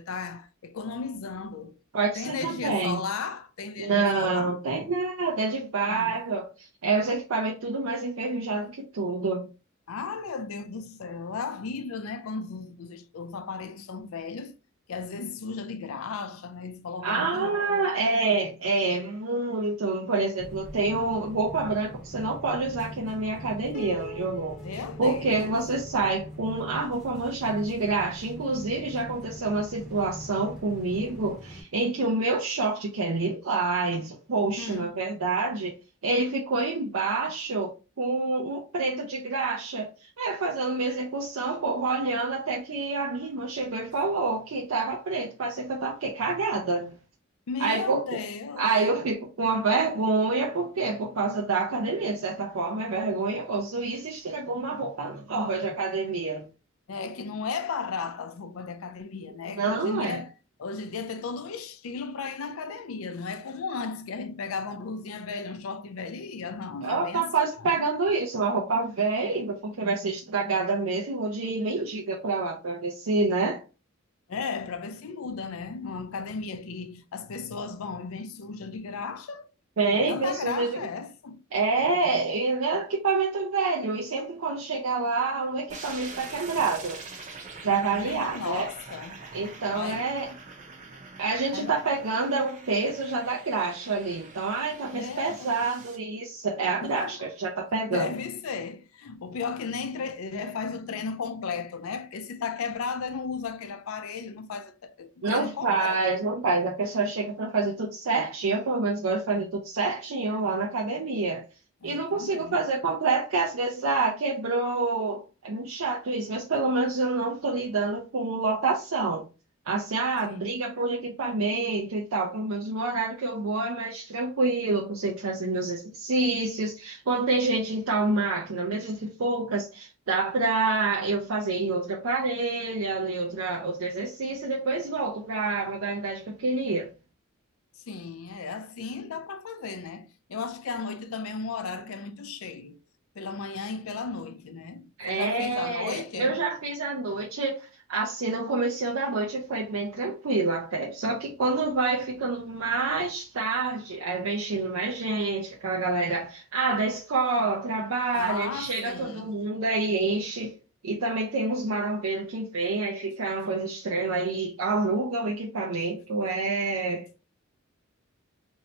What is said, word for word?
Tá economizando. Pode tem energia também. Solar? Tem energia não, solar? Não tem nada, é de bairro. É os equipamentos tudo mais enferrujado que tudo. Ah, meu Deus do céu, é horrível, né? Quando os, os, os aparelhos são velhos, que às vezes suja de graxa, né? Eles colocam Ah, é, é muito. Por exemplo, eu tenho roupa branca que você não pode usar aqui na minha academia, onde eu vou. Porque você sai com a roupa manchada de graxa. Inclusive, já aconteceu uma situação comigo em que o meu short, que é lilás, roxo, na verdade, ele ficou embaixo com um preto de graxa. Aí eu fazendo minha execução, o povo olhando, até que a minha irmã chegou e falou que tava preto, parecia que eu tava porque, cagada. Meu aí, por, Deus. Aí eu fico com uma vergonha, por quê? Por causa da academia, de certa forma, é vergonhoso. Isso estragou uma roupa nova de academia. É que não é barata as roupas de academia, né? Não, hoje, é. dia, hoje em dia tem todo um estilo para ir na academia, não é como antes, que a gente pegava uma blusinha velha, um short velho e ia, não. Ela tá assim. Quase pegando isso, uma roupa velha, porque vai ser estragada mesmo, vou de mendiga para lá, para ver se, né? É, para ver se muda, né? Uma academia que as pessoas vão e vêm suja de graxa. Bem, graxa de... é essa. É, e não é equipamento velho, e sempre quando chega lá, o equipamento tá quebrado. Para avaliar, nossa. Né? Então é. A gente tá pegando o peso já da graxa ali. Então, ai, tá mais é. pesado isso. É a graxa que já tá pegando. Deve ser. O pior é que nem tre... faz o treino completo, né? Porque se tá quebrado, aí não usa aquele aparelho, não faz o treino Não completo. faz, não faz. A pessoa chega para fazer tudo certinho. Eu, pelo menos, gosto de fazer tudo certinho lá na academia. E não consigo fazer completo, porque às vezes, ah, quebrou. É muito chato isso, mas pelo menos eu não tô lidando com lotação. Assim, ah, briga por equipamento e tal. Pelo menos no horário que eu vou é mais tranquilo, eu consigo fazer meus exercícios. Quando tem gente em tal máquina, mesmo que poucas, dá para eu fazer em outra parelha, ler outra, outro exercício e depois volto para a modalidade que eu queria. Sim, é assim dá para fazer, né? Eu acho que a noite também é um horário que é muito cheio. Pela manhã e pela noite, né? Você já fez à noite? Eu já fiz à noite, assim, no comecinho da noite foi bem tranquilo até. Só que quando vai ficando mais tarde, aí vai enchendo mais gente, aquela galera, ah, da escola, trabalha, ah, chega sim. todo mundo, aí enche. E também tem uns marombeiros que vêm, aí fica uma coisa estranha, aí aluga o equipamento, é...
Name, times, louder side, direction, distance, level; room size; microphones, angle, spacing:
voice 1, 0.0-1.7 2.1-4.5 5.9-6.2 9.9-14.5 14.9-17.9 24.6-25.6 34.6-35.0 47.5-48.7 56.9-60.3 60.6-67.8 74.3-79.5 79.9-81.4 87.9-89.2 89.7-90.1 91.5-91.8 94.9-95.5 96.8-97.3 97.9-106.0 111.8-112.6 120.2-120.5 137.8-142.8 143.2-146.4 158.1-159.3, left 5 dB, 85° left, 0.5 m, -35 dB
voice 2, 1.9-3.0 3.8-9.5 17.0-24.6 25.0-35.7 36.0-37.7 38.0-46.9 47.6-48.2 48.6-56.5 59.5-60.2 66.8-73.6 79.8-80.8 81.5-87.0 87.6-88.7 89.3-90.3 91.2-98.1 105.2-111.4 111.8-119.2 119.7-136.9 145.0-147.6 147.9-160.6 160.8-167.1, right 3 dB, 85° right, 0.6 m, -27 dB
sound 1, 20.4-31.6, equal, ahead, 0.8 m, -43 dB
Piano, 23.7-27.0, right 1 dB, 40° left, 0.8 m, -46 dB
sound 2, 85.7-96.0, right 4 dB, 35° right, 0.7 m, -44 dB
3.2 x 2.7 x 2.7 m
head